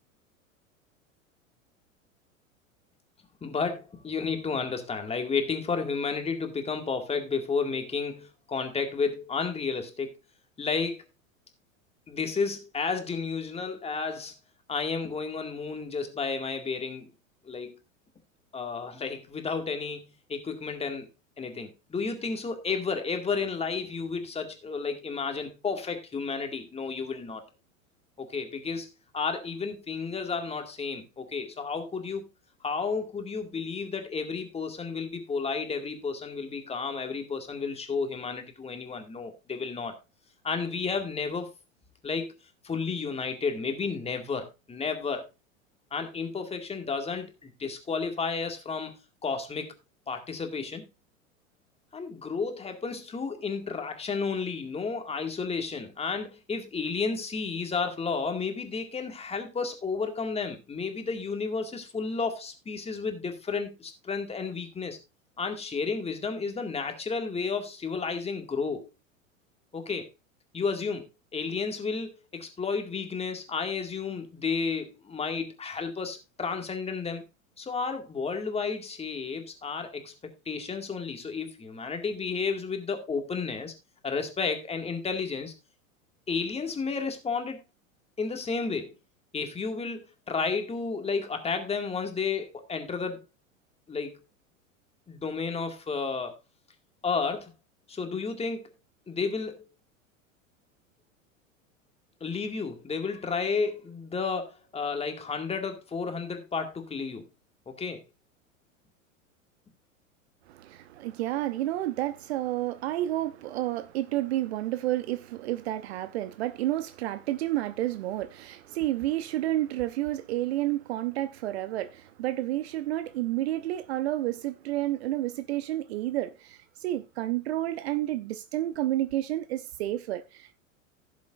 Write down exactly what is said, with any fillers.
But you need to understand, like waiting for humanity to become perfect before making contact with unrealistic, like this is as delusional as I am going on moon just by my wearing like uh like without any equipment and anything. Do you think so? Ever ever in life you would such uh, like imagine perfect humanity? No, you will not. Okay, because our even fingers are not same. Okay, so how could you, how could you believe that every person will be polite, every person will be calm, every person will show humanity to anyone? No, they will not. And we have never like fully united, maybe never, never. And imperfection doesn't disqualify us from cosmic participation. And growth happens through interaction only, no isolation. And if aliens sees our flaw, maybe they can help us overcome them. Maybe the universe is full of species with different strength and weakness. And sharing wisdom is the natural way of civilizing grow. Okay, you assume aliens will exploit weakness. I assume they might help us transcend them. So our worldwide shapes our expectations only. So if humanity behaves with the openness, respect, and intelligence, aliens may respond it in the same way. If you will try to like attack them once they enter the like domain of uh, Earth, so do you think they will leave you? They will try the uh, like one hundred or four hundred part to kill you. Okay. Yeah, you know, that's uh, I hope uh, it would be wonderful if if that happens, but you know, strategy matters more. See, we shouldn't refuse alien contact forever, but we should not immediately allow visitation, you know, visitation either. See, controlled and distant communication is safer.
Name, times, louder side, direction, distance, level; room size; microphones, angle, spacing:
voice 1, 3.4-10.1 10.6-11.0 12.1-14.3 14.7-17.1 17.4-17.8 18.5-21.1 21.4-27.4 28.2-32.3 32.6-40.0 40.4-41.5 42.0-42.4 42.6-45.2 45.9-48.9 49.2-49.7 50.1-50.9 51.9-65.0 65.4-68.9 69.7-70.1 70.5-77.2 77.6-83.7 84.0-85.5 86.3-87.6 88.2-89.0 89.3-93.2 93.9-94.2 95.1-96.3 97.0-97.5 97.9-98.6 99.1-99.6 102.2-107.3 107.7-108.0, left 5 dB, 15° left, 2.1 m, -32 dB
voice 2, 110.5-130.6, right 14 dB, 55° right, 0.8 m, -30 dB
15.5 x 7.5 x 2.5 m
figure-of-eight pair, 90°, 40 cm